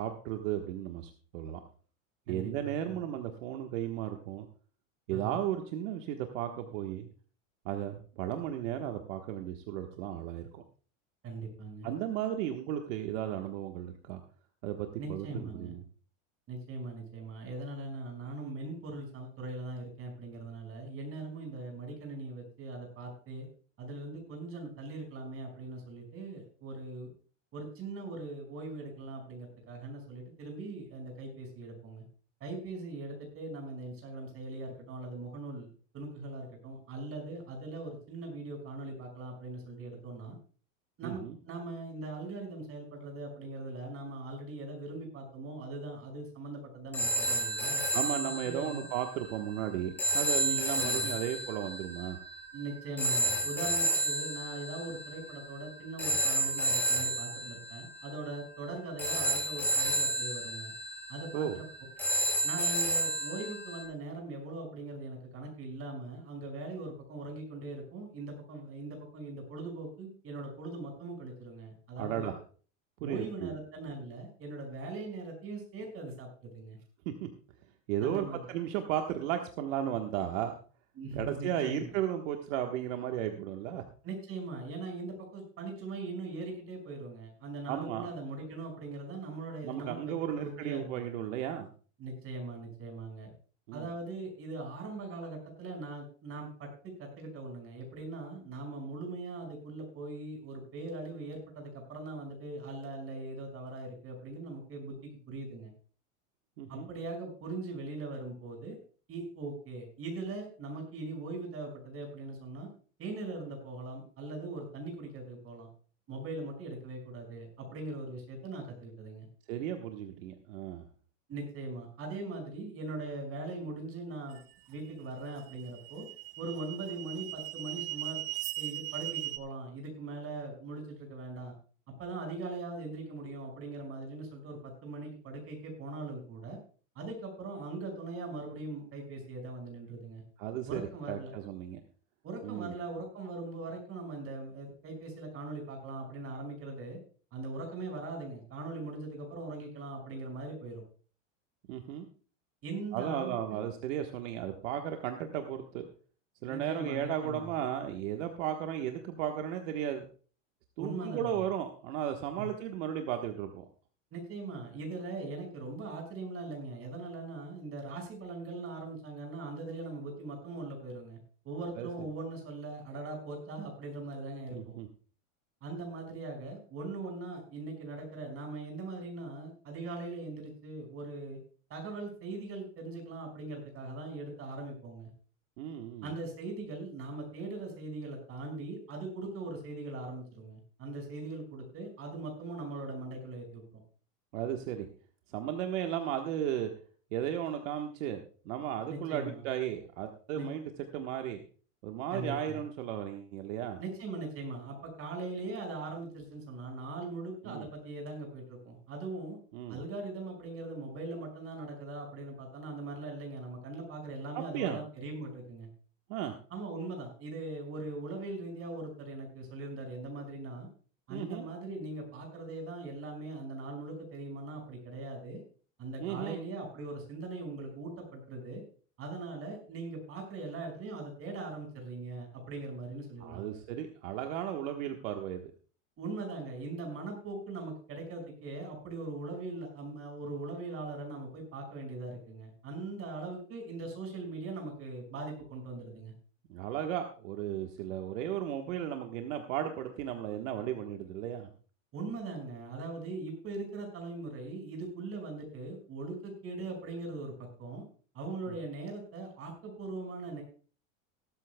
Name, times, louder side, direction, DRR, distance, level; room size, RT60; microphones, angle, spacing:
voice 1, 0.0-1.6 2.3-4.5 5.1-7.1 7.6-10.6 11.8-14.2 14.6-15.8 41.0-41.4 47.9-52.2 61.3-61.6 72.0-72.4 73.0-73.6 77.0-77.3 77.9-80.6 81.1-83.8 87.7-88.1 89.6-91.7 93.7-93.9 106.6-106.9 119.5-120.9 140.4-141.8 142.4-142.7 151.7-152.1 152.9-155.9 156.4-160.0 160.8-163.7 171.8-171.9 174.5-174.9 185.6-186.1 194.3-194.9 195.3-196.7 197.1-198.2 198.4-201.4 201.8-203.8 207.4-207.7 209.5-209.8 214.3-214.8 216.1-216.3 221.1-221.5 226.0-226.4 233.2-235.5 246.5-251.5, right 11 dB, 70° right, 4 dB, 1.5 m, -35 dB
voice 2, 2.3-3.0 5.1-5.3 11.2-11.9 15.0-15.8 16.5-23.5 23.8-27.1 27.5-32.0 32.4-35.7 35.9-40.4 41.0-47.8 48.4-48.9 50.4-51.2 52.5-60.7 61.1-61.7 62.4-72.3 73.0-76.8 78.0-78.4 81.0-81.9 84.0-91.0 92.0-93.3 93.7-105.7 106.7-108.8 109.1-112.7 113.0-115.7 116.1-119.3 121.3-124.4 124.7-126.1 126.4-128.2 128.6-131.5 132.0-136.6 137.0-140.2 140.7-141.3 142.2-147.0 147.3-150.8 152.6-153.6 156.5-157.6 160.8-161.4 162.4-162.5 164.1-171.2 171.4-174.8 175.6-181.4 181.7-185.1 186.0-193.8 198.9-199.4 200.3-200.5 202.1-202.6 203.8-209.4 209.7-215.7 216.5-220.7 221.1-225.4 225.8-228.6 229.0-233.6 236.0-246.1 251.9-257.8 258.1-260.4, right 3 dB, 35° right, 2 dB, 5.8 m, -41 dB
sound 1, 46.9-63.8, right 2 dB, 5° left, 6.1 m, -32 dB
sound 2, 124.4-124.5 125.3-129.4, right 20 dB, 50° right, 1.0 m, -38 dB
17.0 x 13.5 x 2.3 m, 0.40 s
supercardioid pair, 135°, 40 cm